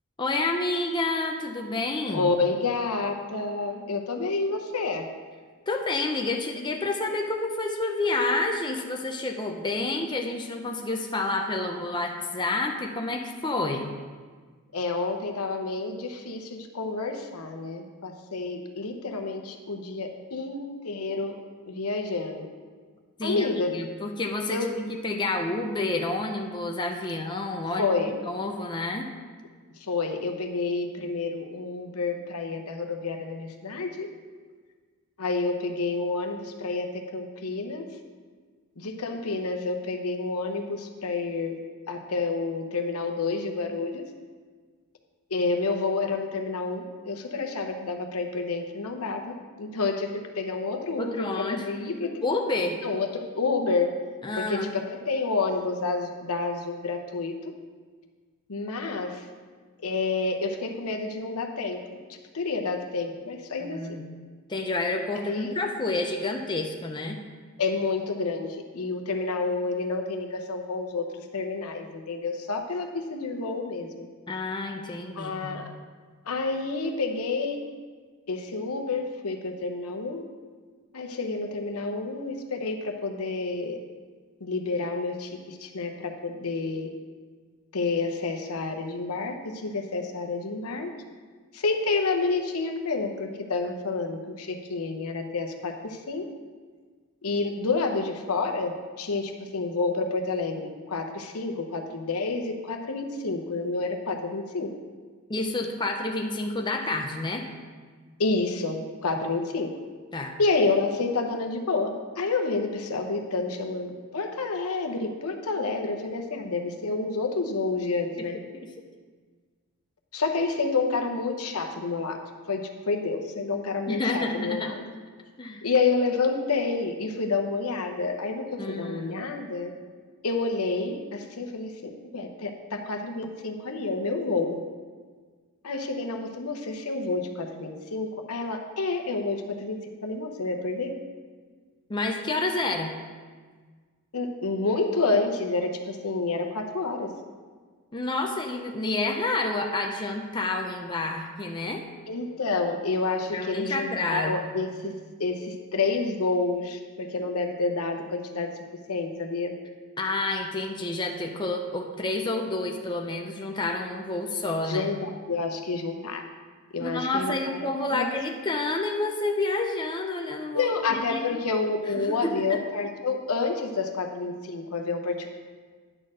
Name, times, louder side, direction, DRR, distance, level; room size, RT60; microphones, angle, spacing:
voice 1, 0.2-2.3 5.7-14.0 23.2-24.6 25.0-27.9 28.3-29.1 51.0-51.7 52.2-52.8 54.2-54.7 63.6-64.0 64.5-67.2 74.3-75.7 105.3-107.5 109.1-109.2 110.1-110.3 118.5-118.7 123.9-124.7 125.4-125.6 128.6-129.2 141.9-142.9 147.9-151.8 153.3-154.5 160.0-164.9 166.8-171.4 172.0-172.6, left 2 dB, 20° left, 2 dB, 0.6 m, -29 dB
voice 2, 2.1-5.1 14.7-21.4 21.7-22.5 23.2-23.8 24.5-24.7 27.8-28.2 29.9-34.1 35.2-37.9 38.8-41.6 41.9-44.0 45.3-52.2 52.8-53.9 54.4-57.3 58.5-59.2 59.8-62.0 62.3-64.0 65.2-65.6 67.6-74.1 75.2-75.7 76.3-77.6 78.3-80.3 80.9-83.8 84.4-86.9 87.7-90.9 91.5-96.3 97.2-104.7 108.2-109.7 110.4-118.4 120.1-122.2 122.5-124.8 125.6-129.7 130.2-134.6 135.6-141.0 144.1-147.1 152.1-154.9 155.2-158.5 158.9-159.5 164.6-166.3 166.7-168.1 170.5-175.3, left 3 dB, 80° left, 4 dB, 0.9 m, -29 dB
10.0 x 4.4 x 6.2 m, 1.5 s
head